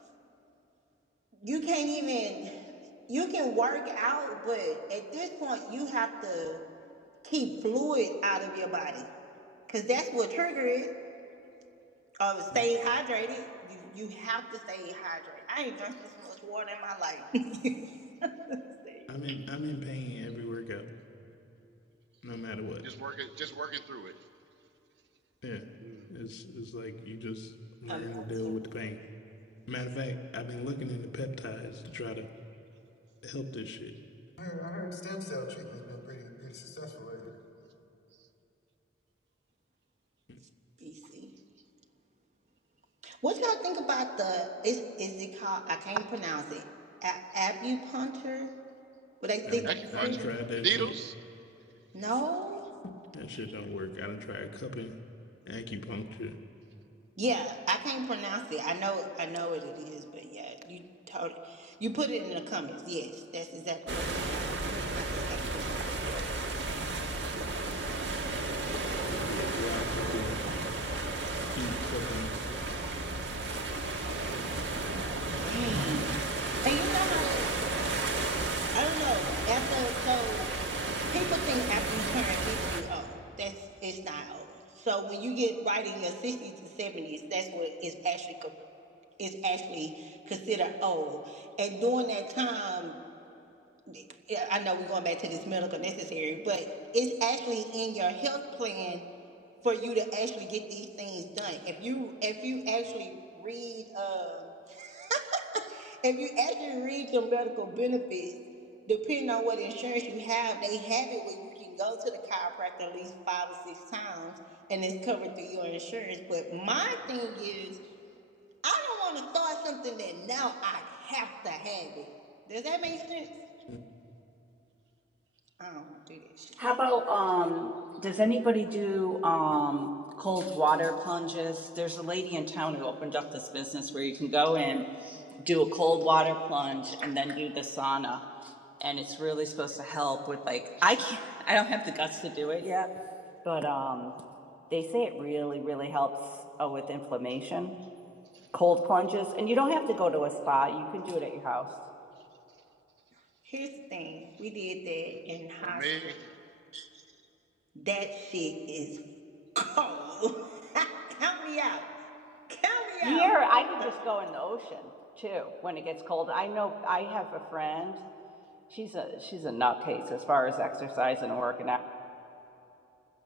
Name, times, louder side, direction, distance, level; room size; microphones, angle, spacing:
voice 1, 1.4-2.7 3.1-6.6 7.2-9.1 9.7-11.0 12.2-17.8 18.2-19.1 27.9-28.5 40.8-41.3 43.0-46.6 47.0-48.6 49.2-50.2 51.9-52.7 57.2-64.6 64.9-66.3 75.4-78.1 78.7-80.5 81.1-88.5 89.2-93.0 93.9-99.1 99.6-108.4 108.9-114.4 114.7-117.8 118.6-122.1 122.5-123.3 125.6-126.5 137.0-137.1 153.5-156.3 156.7-156.9 157.7-159.0 159.5-162.0 162.5-163.3 163.8-163.9, right 2 dB, 40° right, 1.1 m, -33 dB
voice 2, 19.1-20.9 22.2-22.8 25.4-25.6 26.1-27.5 27.8-29.0 29.7-32.3 33.2-33.9 40.3-40.4 49.5-50.9 53.1-54.9 55.5-56.3 69.0-70.4 71.4-72.3 123.7-123.8, left 2 dB, 85° left, 1.0 m, -38 dB
voice 3, 22.8-24.1 49.6-50.1 50.6-50.9 155.6-156.1, right 7 dB, 75° right, 0.7 m, -33 dB
voice 4, 34.4-37.4, left 1 dB, 65° left, 2.2 m, -41 dB
sound 1, 63.9-82.8, right 2 dB, 90° right, 1.5 m, -33 dB
voice 5, 126.6-127.7 128.0-129.9 130.2-138.5 138.8-142.9 143.4-144.1 144.7-146.1 146.6-147.7 148.5-151.7 163.0-164.9 165.2-167.9 168.7-171.8, equal, 10° right, 0.8 m, -29 dB
28.0 x 16.5 x 6.7 m
head